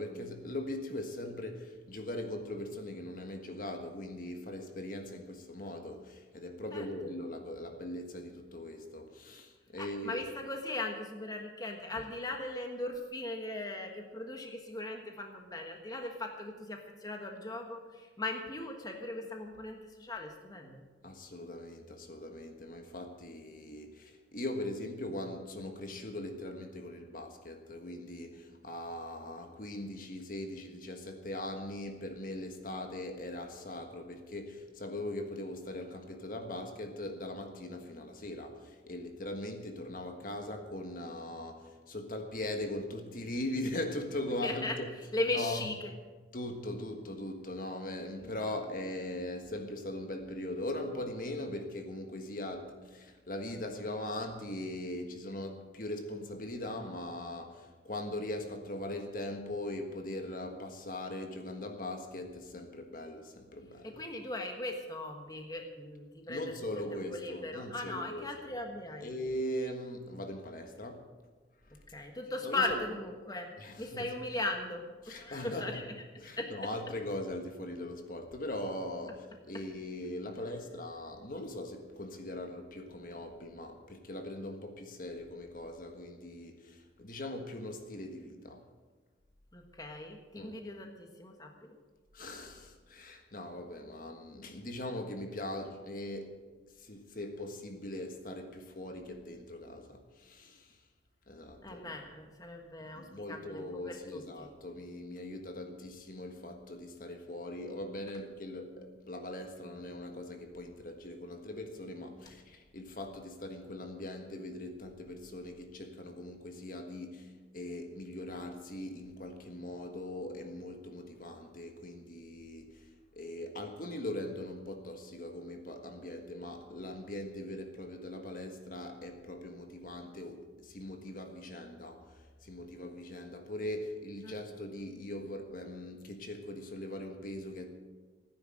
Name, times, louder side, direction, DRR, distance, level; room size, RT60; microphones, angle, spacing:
voice 1, 0.0-10.2 21.0-44.9 45.3-45.7 46.3-64.0 66.3-68.6 69.0-71.0 71.7-71.8 72.4-72.8 73.6-74.1 75.0-75.8 76.2-88.6 90.3-90.6 92.1-96.4 96.8-100.8 101.3-101.9 102.9-122.8 123.1-137.7, left 1 dB, 50° left, 5 dB, 1.5 m, -40 dB
voice 2, 9.8-20.8 44.4-44.7 45.1-45.9 48.2-48.3 64.0-66.5 67.1-69.1 71.9-73.5 73.8-75.8 76.4-76.5 89.5-91.8 101.6-104.5 134.2-134.3, left 2 dB, 20° left, 3 dB, 1.5 m, -38 dB
16.0 x 10.0 x 7.7 m, 1.3 s
head